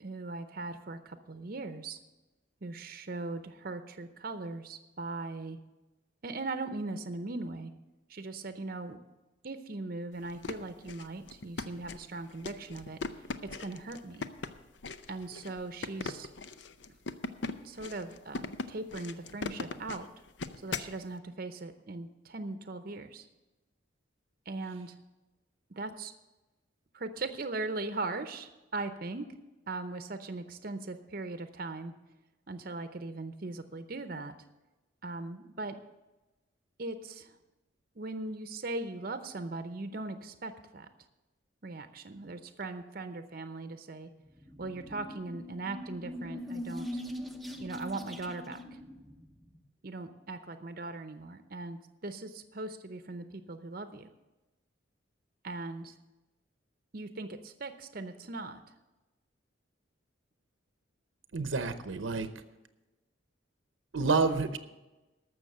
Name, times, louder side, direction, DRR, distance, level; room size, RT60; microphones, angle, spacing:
voice 1, 0.0-2.0 2.6-5.6 6.2-7.7 8.1-9.0 9.4-13.0 13.4-14.3 15.1-16.3 16.9-17.0 17.6-20.1 20.6-23.2 24.5-25.0 25.8-26.1 26.9-29.3 29.7-31.9 32.5-34.4 35.0-35.8 36.8-37.4 38.0-40.9 41.6-44.1 44.6-47.0 47.6-48.8 49.8-54.1 55.4-55.9 56.9-58.6, right 2 dB, 50° right, 9 dB, 0.7 m, -39 dB
sound 1, 10.2-21.0, left 4 dB, 65° left, 0.6 m, -40 dB
sound 2, 44.2-49.7, left 1 dB, ahead, 0.7 m, -42 dB
voice 2, 61.3-62.3 63.9-64.6, right 4 dB, 85° right, 10 dB, 0.8 m, -28 dB
13.5 x 6.3 x 7.8 m, 1.1 s
head